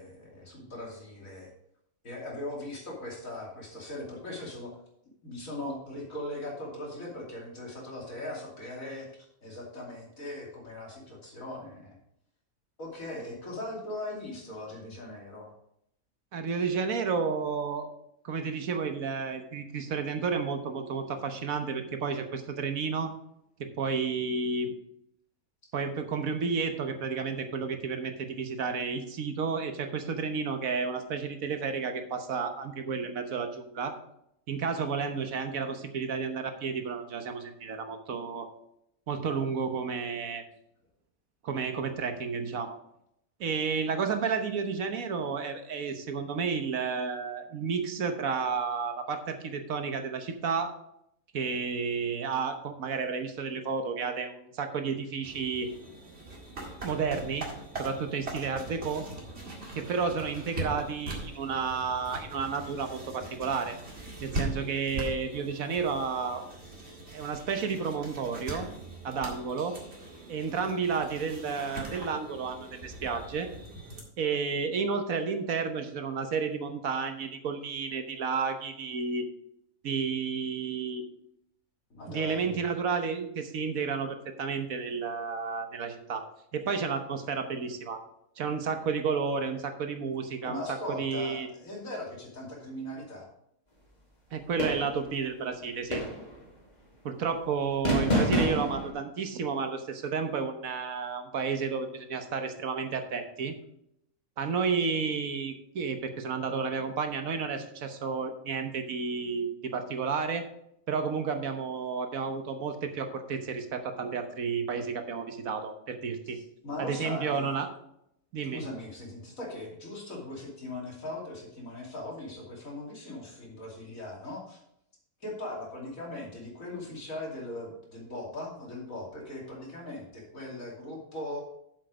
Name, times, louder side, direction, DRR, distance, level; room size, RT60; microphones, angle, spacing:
voice 1, 0.0-1.5 2.0-4.7 5.2-9.1 9.4-12.0 12.8-15.5 81.9-82.7 90.4-93.3 116.3-117.6 118.4-124.6 125.2-131.4, left 1 dB, 65° left, -2 dB, 3.1 m, -39 dB
voice 2, 16.3-17.9 18.2-23.1 23.6-24.8 25.7-34.0 34.5-38.5 39.1-40.4 41.4-42.8 43.4-50.7 51.3-55.7 56.8-57.5 57.8-59.1 59.7-63.8 64.2-66.4 67.1-68.7 69.0-69.8 70.3-73.5 74.2-79.3 79.8-81.0 82.1-86.3 86.5-88.0 88.4-91.5 94.3-96.0 97.0-103.6 104.4-110.4 110.9-116.4 116.8-117.7 118.3-118.6, right 5 dB, 70° right, 7 dB, 1.5 m, -31 dB
sound 1, 55.2-74.0, right 2 dB, 45° right, 2.3 m, -41 dB
sound 2, 94.6-95.1 95.9-96.4 97.8-98.9, equal, 30° left, 2.4 m, -27 dB
7.8 x 7.3 x 5.0 m, 0.76 s
omnidirectional pair, 1.5 m